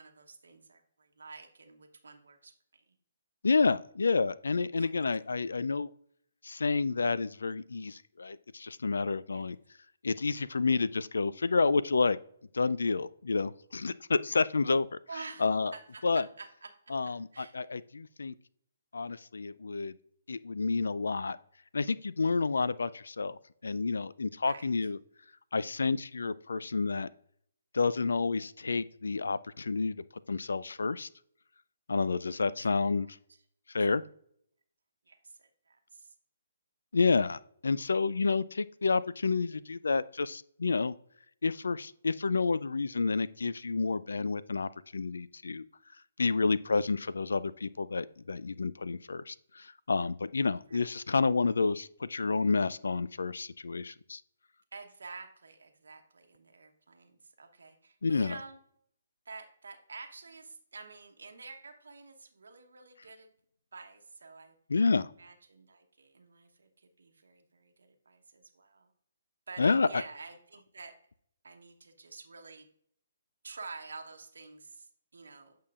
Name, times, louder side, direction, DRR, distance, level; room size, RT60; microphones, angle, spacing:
voice 1, 0.0-2.9 4.7-5.0 9.3-9.4 15.1-17.7 24.4-24.7 32.6-32.7 33.8-33.9 35.1-36.1 50.7-50.9 54.7-58.6 59.2-63.3 63.7-64.6 65.2-68.9 69.5-70.9 71.4-72.7 73.4-75.6, right 4 dB, 85° right, 5 dB, 1.0 m, -49 dB
voice 2, 3.4-5.9 6.4-9.6 10.0-12.2 12.5-15.0 15.4-15.7 16.0-16.2 16.9-18.3 18.9-19.9 20.3-21.4 21.7-25.0 25.5-27.1 27.7-30.0 30.3-31.1 31.9-33.1 33.7-34.0 36.9-40.9 41.4-45.6 46.2-54.2 58.0-58.4 64.7-65.1 69.6-70.0, left 4 dB, 85° left, 17 dB, 0.3 m, -29 dB
8.6 x 5.6 x 2.4 m, 0.66 s
hypercardioid pair, 150°, 0 cm